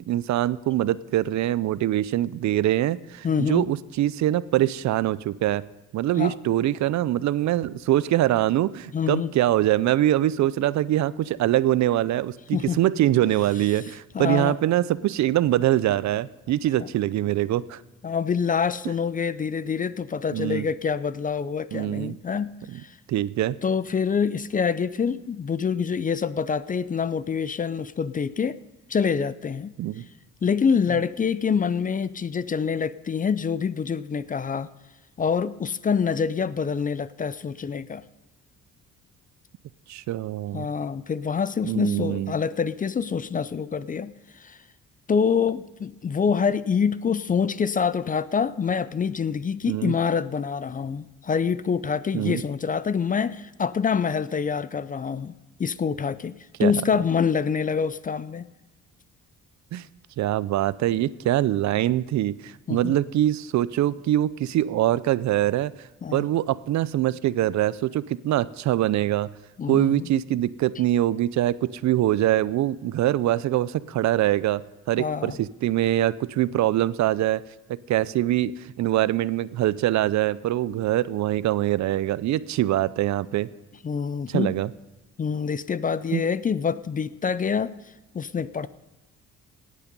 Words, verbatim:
इंसान को मदद कर रहे हैं, मोटिवेशन दे रहे हैं, हम्म जो हम्म। उस चीज से ना परेशान हो चुका है। मतलब ये हाँ। स्टोरी का ना, मतलब मैं सोच के हैरान हूँ हम्म कब हम्म। क्या हो जाए। मैं भी अभी सोच रहा था कि हाँ कुछ अलग होने वाला है, उसकी किस्मत चेंज होने वाली है, पर यहाँ पे हाँ ना सब कुछ एकदम बदल जा रहा है। ये चीज अच्छी लगी मेरे को। हाँ, अभी लास्ट सुनोगे धीरे धीरे तो पता हम्म। चलेगा क्या बदलाव हुआ क्या नहीं है। हम्म। ठीक है। तो फिर इसके आगे फिर बुजुर्ग जो ये सब बताते हैं, इतना मोटिवेशन उसको दे के चले जाते हैं। हम्म। लेकिन लड़के के मन में चीजें चलने लगती हैं जो भी बुजुर्ग ने कहा, और उसका नजरिया बदलने लगता है सोचने का। अच्छा। हाँ, फिर वहां से उसने सो, हम्म। अलग तरीके से सोचना शुरू कर दिया। तो वो हर ईंट को सोच के साथ उठाता, मैं अपनी जिंदगी की हम्म। इमारत बना रहा हूँ। हर ईंट को उठा के ये हम्म। सोच रहा था कि मैं अपना महल तैयार कर रहा हूँ इसको उठा के। तो क्या उसका मन लगने लगा उस काम में। क्या बात है, ये क्या लाइन थी। हम्म मतलब कि सोचो कि वो किसी और का घर है, पर हाँ। वो अपना समझ के कर रहा है। सोचो कितना अच्छा बनेगा, कोई भी हम्म चीज़ की दिक्कत नहीं होगी, चाहे कुछ भी हो जाए वो घर वैसे का वैसा खड़ा रहेगा। हर एक हाँ। परिस्थिति में, या कुछ भी प्रॉब्लम्स आ जाए, या कैसी भी इन्वायरमेंट में हलचल आ जाए, पर वो घर वहीं का वहीं रहेगा। ये अच्छी बात है यहाँ पे। हम्म अच्छा हम्म। लगा। हम्म, इसके बाद ये है कि वक्त बीतता गया, उसने पढ़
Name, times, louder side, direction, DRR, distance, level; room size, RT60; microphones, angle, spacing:
voice 1, 0.1-5.6 5.9-17.8 20.3-20.7 21.7-22.2 22.7-22.8 23.1-23.6 29.8-30.0 39.9-40.7 41.6-42.3 49.7-49.9 52.1-52.4 56.6-56.7 59.7-59.9 60.2-65.7 66.1-69.3 69.7-77.4 77.7-83.5 84.3-84.7 86.1-86.2, right 13 dB, 65° right, 18 dB, 0.5 m, -23 dB
voice 2, 3.2-3.7 6.2-6.4 8.9-9.3 12.5-12.8 14.1-14.6 16.8-16.9 18.0-22.5 22.7-22.9 23.6-28.6 28.9-29.7 30.4-34.7 35.2-38.0 40.5-44.1 44.4-44.6 45.1-55.3 55.6-58.5 62.7-62.9 66.0-66.3 69.6-70.1 75.0-75.4 83.8-84.5 85.2-87.7 88.1-88.7, left 6 dB, 30° left, 17 dB, 0.4 m, -26 dB
17.5 x 8.5 x 5.3 m, 1.1 s
cardioid pair, 90°, 30 cm